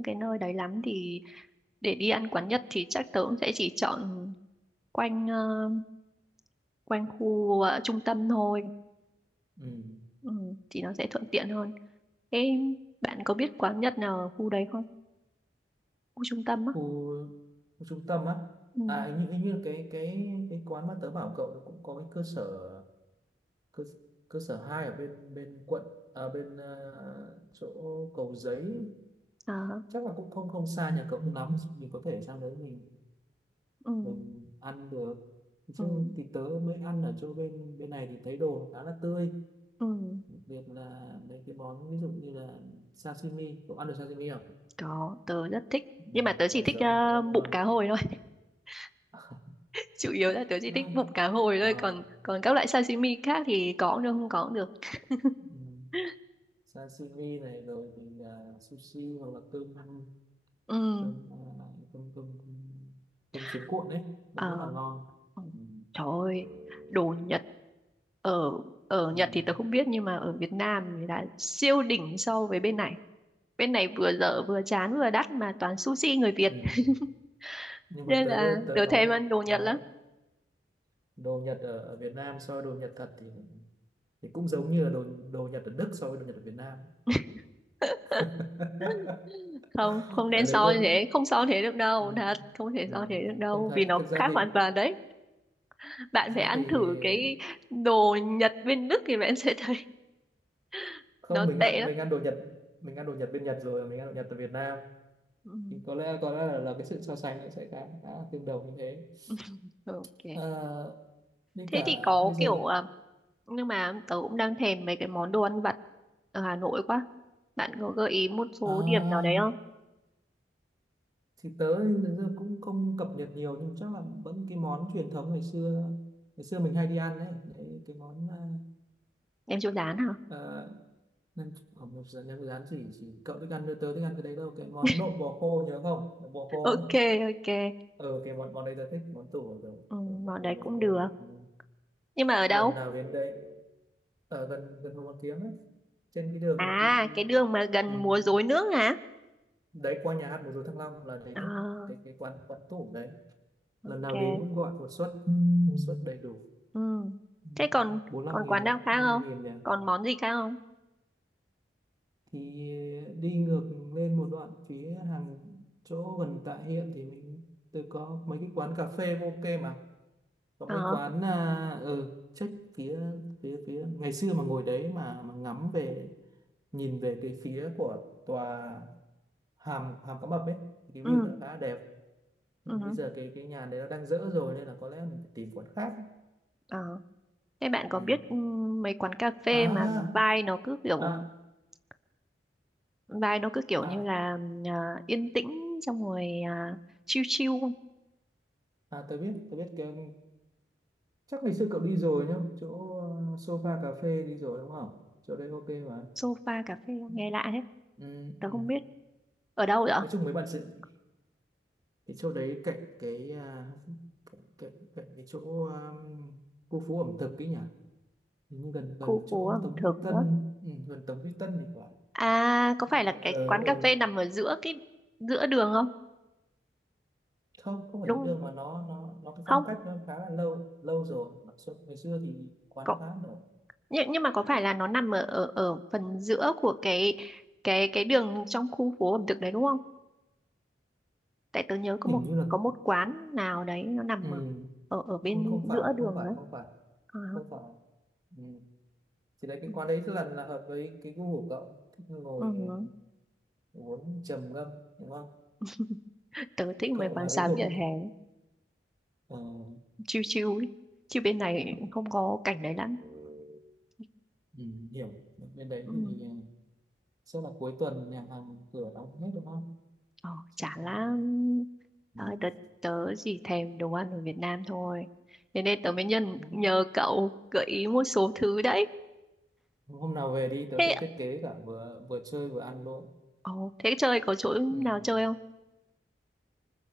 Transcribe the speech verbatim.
cái nơi đấy lắm, thì để đi ăn quán Nhật thì chắc tớ cũng sẽ chỉ chọn quanh uh, quanh khu uh, trung tâm thôi. Ừ. Ừ, thì nó sẽ thuận tiện hơn. Ê, bạn có biết quán Nhật nào ở khu đấy không? Khu trung tâm á? Khu, khu trung tâm á? Ừ. À, hình như, hình như cái cái cái quán mà tớ bảo cậu cũng có cái cơ sở cơ, cơ sở hai ở bên bên quận à, bên uh, chỗ Cầu Giấy. À. Chắc là cũng không không xa nhà cậu lắm, mình có thể sang đấy mình ừ. mình ăn được. Chứ ừ. thì tớ mới ăn ở chỗ bên bên này thì thấy đồ khá là tươi. Ừ. Đặc biệt là mấy cái món ví dụ như là sashimi. Cậu ăn được sashimi không? Có, tớ rất thích. Nhưng mà tớ chỉ thích uh, bụng cá hồi thôi. Chủ yếu là tớ chỉ thích bụng cá hồi thôi. Còn còn các loại sashimi khác thì có cũng được, không có cũng được. ừ. Sashimi này rồi thì là sushi hoặc là cơm ừ. cơm, cơm, cơm, cơm trứng cuộn đấy, à. rất là ngon. ừ. Trời ơi, đồ Nhật ở ở Nhật thì tớ không biết, nhưng mà ở Việt Nam thì là siêu đỉnh so với bên này. Bên này vừa dở vừa chán vừa đắt mà toàn sushi người Việt. ừ. Nên là tớ thèm ăn đồ Nhật lắm. Đồ Nhật ở, ở Việt Nam so với đồ Nhật thật thì thì cũng giống như là đồ, đồ Nhật ở Đức so với đồ Nhật ở Việt Nam. Không, không nên so như thế, không so thế được đâu, thật, không thể so thế được đâu, vì nó khác thì... hoàn toàn đấy. Bạn phải ăn thì... thử cái đồ Nhật bên Đức thì bạn sẽ thấy không, nó mình tệ lắm. Mình ăn đồ Nhật, mình ăn đồ Nhật bên Nhật rồi, mình ăn đồ Nhật ở Việt Nam. Ừ. Thì có lẽ có lẽ là, là cái sự so sánh nó sẽ khá, khá tương đồng như thế. Ok. À, thế thì có kiểu giờ... nhưng mà tớ cũng đang thèm mấy cái món đồ ăn vặt ở Hà Nội quá. Bạn có gợi ý một số à, điểm nào đấy không? Thì tớ giờ cũng không cập nhật nhiều, nhưng chắc là vẫn cái món truyền thống ngày xưa ngày xưa mình hay đi ăn đấy, đấy cái món nem chua rán hả? Uh, nem nem chua rán chỉ chỉ cậu thích ăn, tớ thích ăn cái đấy đâu, cái món nộm bò khô nhớ không? Bò khô. Ok ok. Ừ, cái món món đấy tớ thích, món tủ rồi. Ừ, món đấy cũng được. Nhưng mà ở đâu? Nào đến đây? Ở gần gần Hồ Hoàn Kiếm ấy, trên cái đường. À, cái đường mà gần ừ. múa rối nước hả? Đấy, qua nhà hát múa rối Thăng Long là đấy, à. cái, cái quán quán tủ đấy. Lần okay. nào đến cũng gọi một suất một suất đầy đủ. Ừ. Thế còn còn quán nào khác không? Còn món gì khác không? Thì đi ngược lên một đoạn phía hàng chỗ gần Tạ Hiện thì mình tôi có mấy cái quán cà phê ok mà. Có mấy à. quán ở ừ, check phía phía phía ngày xưa mà ngồi đấy mà mà ngắm về, nhìn về cái phía của tòa hàm hàm cá mập ấy, cái view ừ. khá đẹp. ừ. Bây giờ cái cái nhà đấy nó đang dỡ rồi nên là có lẽ mình phải tìm quán khác. À. Thế bạn có biết mấy quán cà phê à. mà vibe nó cứ kiểu à. vibe nó cứ kiểu à. như là uh, yên tĩnh xong rồi uh, chill chill không? À, tôi biết, tôi biết cái chắc ngày xưa cậu đi rồi nhá, chỗ sofa cà phê đi rồi đúng không? Chỗ đấy ok mà. Sofa cà phê nghe lạ thế. Ừ. Tớ không biết. Ở đâu vậy? Nói chung mấy bạn sự cái chỗ đấy cạnh cái cạnh, cạnh cái chỗ um, khu phố ẩm thực ấy nhỉ? Gần gần khu phố ẩm thực đó. Ừ, gần Tống Duy Tân thì phải. À, có phải là cái ờ, quán cà phê nằm ở giữa cái giữa đường không? Không, không phải đúng đường mà nó nó nó cái phong cách nó khá là lâu lâu rồi. Ngày xưa thì quán có... khá rồi. Nhưng nhưng mà có phải là nó nằm ở ở ở phần giữa của cái cái cái đường trong khu phố ẩm thực đấy đúng không? Tại tớ nhớ có một là... có một quán nào đấy nó nằm ừ. ở ở bên không, không giữa phải, đường đấy. Không phải. À. Không phải. Ừ. Thì đấy cái quán đấy là là hợp với cái gu của cậu, thích ngồi ừ. muốn trầm ngâm đúng không? Tớ thích mấy quán xá vỉa hè. Ừ. Chill chill chứ bên này không có cảnh đấy lắm. Ừ, hiểu. Bên đấy ừ. thì sẽ là cuối tuần nhà hàng cửa đóng hết đúng không? Ồ, chả lắm. Đấy, tớ, tớ chỉ thèm đồ ăn ở Việt Nam thôi. Thế nên tớ mới nhân nhờ cậu gợi ý một số thứ đấy. Hôm nào về đi, tớ thế... thiết kế cả vừa vừa chơi vừa ăn luôn. Ồ, thế chơi có chỗ ừ. nào chơi không?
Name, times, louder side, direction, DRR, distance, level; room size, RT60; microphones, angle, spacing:
voice 1, 0.0-1.4 1.8-4.3 4.9-5.8 6.9-8.7 10.2-11.7 12.3-12.8 13.0-14.9 16.2-16.7 18.8-19.1 29.5-29.8 33.8-34.2 35.8-36.2 39.8-40.2 44.8-45.8 46.1-48.1 48.7-48.9 49.7-55.3 55.9-56.1 60.7-61.1 63.3-63.6 64.4-64.7 65.4-65.6 65.9-66.5 66.9-67.4 68.2-68.6 68.9-73.0 73.6-77.0 77.4-77.8 78.1-79.8 87.1-87.3 87.8-88.2 88.8-89.1 89.3-95.0 95.8-99.8 100.7-101.0 101.3-101.9 105.4-105.8 109.3-109.6 109.9-110.4 111.7-112.8 113.5-115.7 116.3-117.0 117.6-119.5 129.5-130.2 134.8-135.0 136.6-137.7 139.9-141.1 142.2-142.7 146.6-149.0 151.3-151.9 153.8-154.4 156.7-157.2 157.6-158.0 158.3-159.2 159.6-160.6 170.7-171.0 181.0-181.3 182.7-183.0 186.7-187.0 187.6-191.2 193.1-196.8 197.1-197.7 206.2-207.6 208.4-208.8 209.6-210.1 219.1-220.2 222.1-224.8 225.2-225.9 228.1-228.3 229.5-229.6 232.9-233.0 233.9-239.8 241.5-242.2 242.5-244.4 244.9-246.4 247.1-247.4 249.7-249.9 252.4-252.9 255.6-255.9 256.3-258.1 260.1-260.7 261.1-263.0 265.9-266.2 270.2-271.7 272.2-272.5 272.8-275.1 275.5-278.9 280.8-280.9 283.4-285.4, equal, ahead, 13 dB, 0.9 m, -29 dB
voice 2, 9.6-10.0 16.7-17.3 17.8-18.5 18.9-22.8 23.7-23.9 24.3-28.9 29.9-32.9 34.0-35.2 35.7-39.4 40.3-44.4 46.1-46.3 46.5-47.6 49.1-49.6 50.7-51.0 51.6-52.0 55.5-55.9 56.7-60.1 61.0-63.0 63.3-65.0 65.5-65.8 66.3-67.0 69.1-69.4 76.5-76.9 77.9-79.1 79.5-79.8 81.2-83.7 84.2-86.9 88.2-89.2 89.8-91.0 92.0-92.4 92.9-93.2 93.5-94.5 96.3-97.3 101.2-102.6 102.8-104.8 105.7-109.3 110.3-111.0 111.5-112.6 118.6-119.4 121.4-126.0 126.4-128.7 130.3-130.8 131.4-136.9 138.0-141.5 142.5-143.6 144.3-145.6 146.1-147.3 147.9-148.3 149.7-151.6 151.9-153.2 153.9-156.4 157.4-159.6 162.3-167.4 167.7-169.8 170.6-176.1 176.7-178.9 179.6-181.9 182.7-186.1 187.9-188.2 189.5-190.2 191.0-191.3 193.8-194.0 198.9-200.2 201.3-205.0 205.3-206.1 207.1-207.2 208.0-208.7 210.0-210.8 212.1-214.0 214.4-216.4 216.7-217.7 218.5-222.0 223.1-223.9 227.6-233.4 242.1-242.5 244.2-244.7 245.3-246.7 247.3-247.8 248.3-248.7 249.4-252.9 253.7-255.3 256.9-257.8 259.3-259.8 263.0-263.6 264.5-266.5 267.3-269.7 270.6-271.2 272.1-272.5 276.4-276.6 279.9-283.1 284.7-285.0, right 1 dB, 20° right, 7 dB, 2.2 m, -35 dB
26.5 x 24.5 x 7.5 m, 0.99 s
head